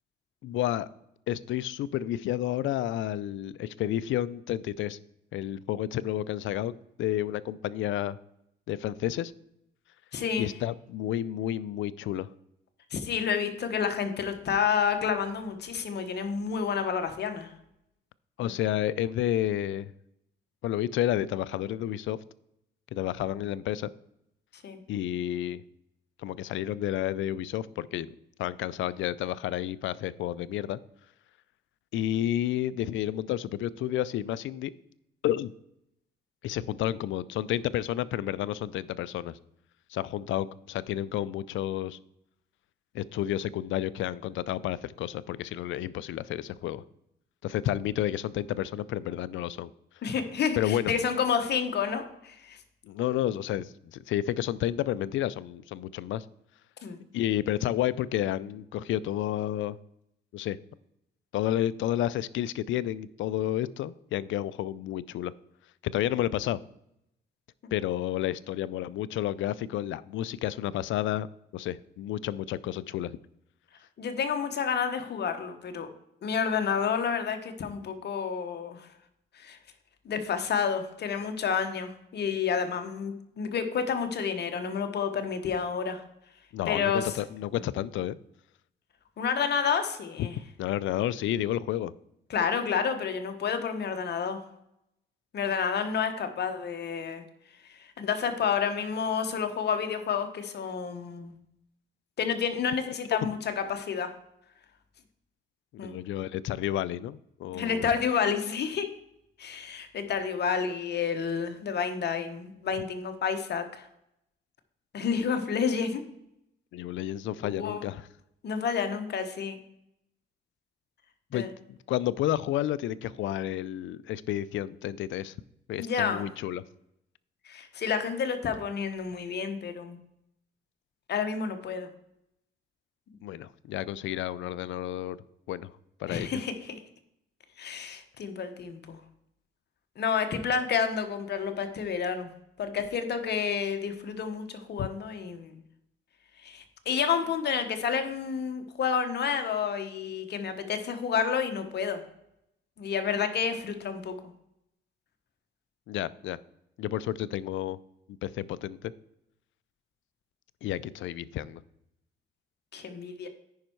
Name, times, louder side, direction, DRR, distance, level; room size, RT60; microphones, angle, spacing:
voice 1, 0.4-0.9 1.3-5.0 5.3-6.7 7.0-8.2 8.7-9.3 10.4-12.3 18.4-19.9 20.6-22.2 22.9-23.9 24.9-25.6 26.2-30.8 31.9-34.7 35.2-35.5 36.4-39.4 39.9-42.0 42.9-46.8 47.4-49.7 50.6-50.9 52.8-56.3 57.1-59.8 60.3-60.6 61.3-65.3 65.9-66.6 67.7-71.3 71.5-73.2 86.5-88.2 90.2-90.3 90.6-91.9 103.2-103.3 105.7-107.9 116.7-118.1 121.3-125.3 125.7-126.6 133.2-135.2 135.5-135.7 136.0-136.3 144.8-144.9 155.9-156.4 156.8-157.8 158.2-158.9 160.6-161.6, left 12 dB, 75° left, 19 dB, 0.4 m, -31 dB
voice 2, 10.1-10.5 12.9-17.5 18.4-18.5 24.6-24.8 50.0-52.6 56.8-57.0 74.0-75.9 76.2-78.9 79.4-79.6 80.0-86.0 86.7-87.1 89.2-90.3 92.3-94.4 95.3-97.2 98.0-101.3 102.2-104.1 105.8-105.9 107.5-108.9 109.4-113.8 114.9-116.0 117.4-117.8 118.4-119.6 121.3-121.5 125.8-126.3 127.5-130.0 131.1-131.9 136.1-136.8 137.6-139.0 140.0-142.3 142.6-145.5 146.4-152.0 152.8-154.2 162.7-163.3, left 6 dB, 55° left, 7 dB, 1.2 m, -30 dB
9.5 x 5.4 x 4.5 m, 0.79 s
cardioid pair, 90°, 20 cm